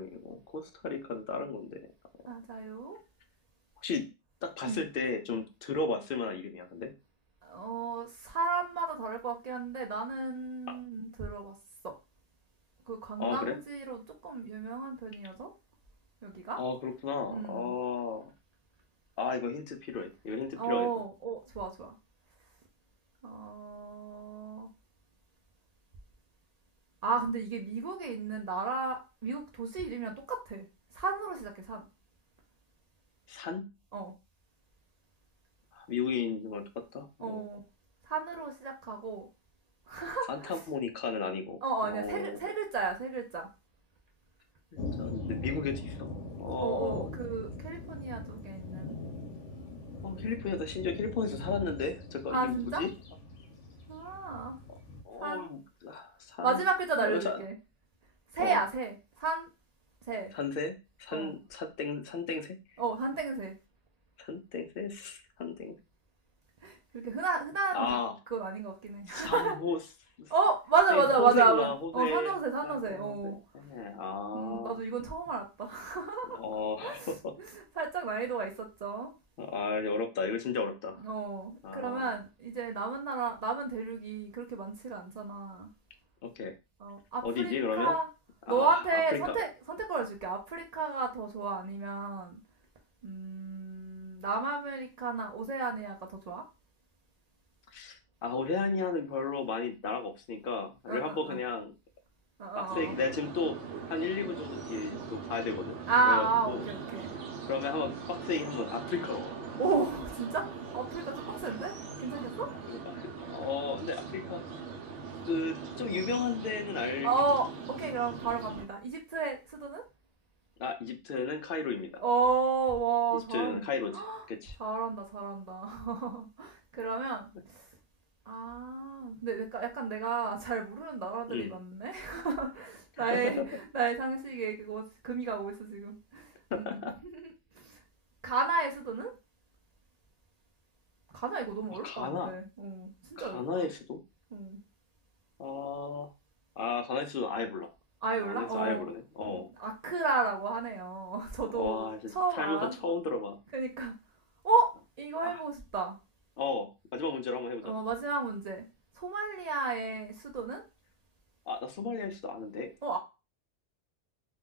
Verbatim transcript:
이거 코스타리카도 다른 건데. 맞아요. 혹시 딱 봤을 때 좀 들어봤을 만한 이름이야, 근데? 어, 사람마다 다를 것 같긴 한데 나는 아. 들어봤어. 그 관광지로 아, 그래? 조금 유명한 편이어서 여기가. 아, 그렇구나. 음. 아. 아, 이거 힌트 필요해. 이거 힌트 필요해. 어, 어, 좋아, 좋아. 어... 아, 근데 이게 미국에 있는 나라, 미국 도시 이름이랑 똑같아. 산으로 시작해, 산. 산? 어. 미국에 있는 거랑 똑같다? 어. 산으로 시작하고. 산타모니카는 아니고. 어, 아니야. 어... 세, 세 글자야, 세 글자. 글자. 근데 미국에도 있어. 어, 어, 그 캘리포니아 쪽에 있는. 어, 캘리포니아다. 심지어 캘리포니아에서 살았는데? 잠깐, 아, 이게 진짜? 뭐지? 아. 어, 산. 산. 마지막 글자 알려줄게. 새야, 어. 새. 산, 새. 산새? 산, 어. 산땡, 산땡새? 어, 산땡새. 산땡새? 산땡새. 그렇게 흔한, 흔한 아. 그건 아닌 것 같긴 해. 산호. 어, 맞아, 맞아, 맞아. 어, 산호새, 산호새. 어. 아. 음, 나도 이건 처음 알았다. 어. 살짝 난이도가 있었죠. 아, 어렵다. 이거 진짜 어렵다. 어, 아. 그러면 이제 남은 나라, 남은 대륙이 그렇게 많지가 않잖아. 오케이. 어, 아프리카, 어디지, 그러면? 너한테 아, 선택, 선택권을 줄게. 아프리카가 더 좋아? 아니면, 음, 남아메리카나 오세아니아가 더 좋아? 아, 오세아니아는 별로 많이 나라가 없으니까, 우리 어, 한번 어, 그냥, 어, 빡세게, 어, 어. 내가 지금 또 한 일, 이 분 정도 뒤에 또 봐야 되거든. 아, 아, 오케이, 오케이. 그러면 한번 빡세게 한번 아프리카로. 오, 진짜? 아프리카 좀 빡센데? 괜찮겠어? 어, 근데 아프리카 그 좀 유명한 데는 알. 어, 오케이, 그럼 바로 갑니다. 이집트의 수도는? 아, 이집트는 카이로입니다. 어, 와, 이집트는 잘한... 카이로지. 그치. 잘한다, 잘한다. 그러면 아, 근데 약간, 약간 내가 잘 모르는 나라들이 음. 많네. 나의 나의 상식에 그거 금이 가고 있어 지금. 가나의 수도는? 가나 이거 너무 어렵다. 가나? 어, 진짜 가나의 수도? 응. 아, 아 가나의 수도 아예 몰라. 아예 몰라? 어. 아예 모르네. 어. 아크라라고 하네요. 저도 와, 처음 살면서 처음 들어봐. 그니까. 어? 이거 해보고 아. 싶다. 어, 마지막 문제로 한번 해보자. 어, 마지막 문제. 소말리아의 수도는? 아, 나 소말리아의 수도 아는데. 어.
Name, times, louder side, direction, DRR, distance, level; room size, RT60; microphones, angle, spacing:
voice 1, 0.0-1.8 3.8-4.1 4.4-6.9 13.2-13.6 16.6-18.3 19.2-20.9 33.3-33.7 35.7-37.5 40.3-42.4 45.0-46.1 46.4-47.2 50.0-52.9 54.7-54.8 55.1-56.6 57.0-57.4 58.4-58.6 60.3-62.6 64.2-65.8 67.7-68.2 69.1-69.8 70.2-70.3 70.9-72.3 72.6-74.8 76.3-77.4 79.4-81.0 81.6-82.1 86.2-86.5 87.2-88.0 88.5-89.4 97.7-101.7 102.6-103.6 103.9-105.8 106.0-106.7 107.5-109.3 112.7-114.4 115.2-117.1 120.6-122.0 123.1-124.6 131.3-131.5 133.0-133.5 136.5-136.9 141.7-142.3 143.2-144.0 145.4-146.1 146.6-147.7 148.2-149.5 151.5-153.4 155.2-155.4 156.4-157.7 161.5-162.7, left 4 dB, 60° left, 7 dB, 0.6 m, -34 dB
voice 2, 2.3-3.0 4.6-4.8 7.4-11.5 11.8-11.9 12.9-15.5 16.2-16.6 17.3-17.7 20.6-21.9 23.2-24.7 27.0-30.7 31.0-31.9 33.9-34.1 37.2-37.6 38.1-39.3 39.9-40.5 41.6-43.5 46.6-49.0 52.3-52.8 53.9-54.6 55.2-55.5 56.4-57.5 58.3-59.5 60.1-60.3 61.1-61.3 62.8-63.5 66.6-68.0 68.3-69.6 70.3-73.4 74.3-76.4 76.8-77.1 77.4-77.5 77.8-79.1 81.0-85.7 86.8-88.1 88.5-92.4 93.0-96.0 96.3-96.4 100.9-101.4 102.4-102.9 105.9-107.1 109.6-111.7 112.0-112.5 117.0-117.5 117.8-119.8 122.0-123.6 123.9-124.2 124.6-127.3 128.3-136.3 136.5-136.7 137.0-137.3 137.6-137.7 138.2-139.1 141.1-143.7 144.3-144.6 148.0-148.9 149.3-149.4 149.6-151.9 152.1-152.7 153.5-153.9 154.4-154.7 155.0-155.9 157.6-158.7 159.0-160.6 162.8-163.0, right 4 dB, 60° right, 3 dB, 0.4 m, -32 dB
sound 1, 44.8-55.0, left 2 dB, 85° left, 1.0 m, -41 dB
sound 2, 102.7-118.7, right 5 dB, 80° right, 0.9 m, -41 dB
2.5 x 2.2 x 3.6 m, 0.28 s
omnidirectional pair, 1.2 m